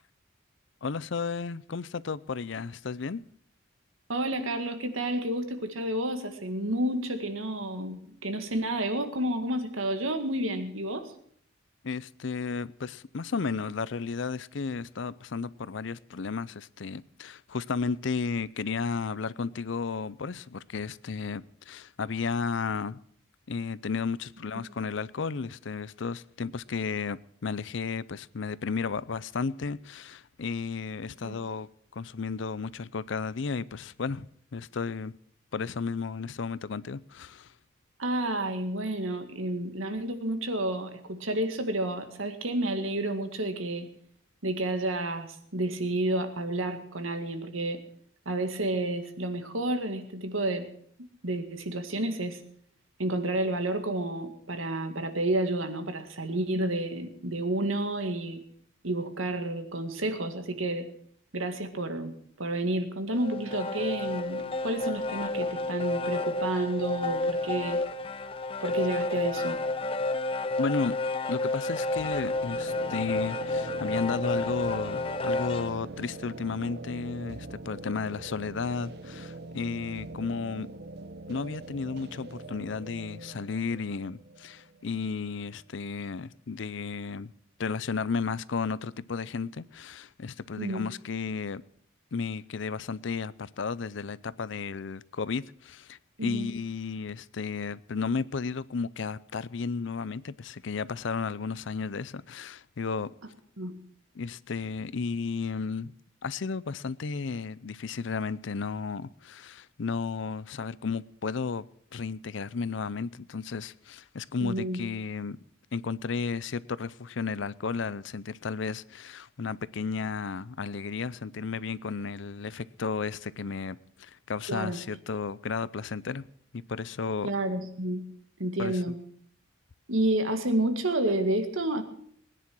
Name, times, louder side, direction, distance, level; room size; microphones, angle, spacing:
voice 1, 0.8-3.2 11.8-23.0 23.5-34.3 34.5-35.1 35.5-37.5 70.6-71.0 71.3-80.7 81.3-87.3 87.6-91.6 92.1-103.1 104.2-105.9 106.2-111.7 111.9-115.4 115.7-126.2 126.5-127.3 128.6-128.7, left 5 dB, 65° left, 0.5 m, -33 dB
voice 2, 4.1-11.1 31.2-31.4 38.0-43.9 44.4-47.8 48.3-50.7 51.0-52.4 53.0-58.4 58.8-60.9 61.3-67.8 68.6-69.6 90.6-90.9 96.2-96.5 103.6-103.7 114.4-114.8 124.5-124.8 127.2-128.0 128.4-129.0 129.9-131.8, right 1 dB, 85° right, 2.0 m, -30 dB
sound 1, 63.1-75.7, left 2 dB, 30° left, 0.7 m, -31 dB
sound 2, 72.0-85.6, right 2 dB, 55° right, 0.8 m, -43 dB
20.0 x 10.0 x 6.1 m
head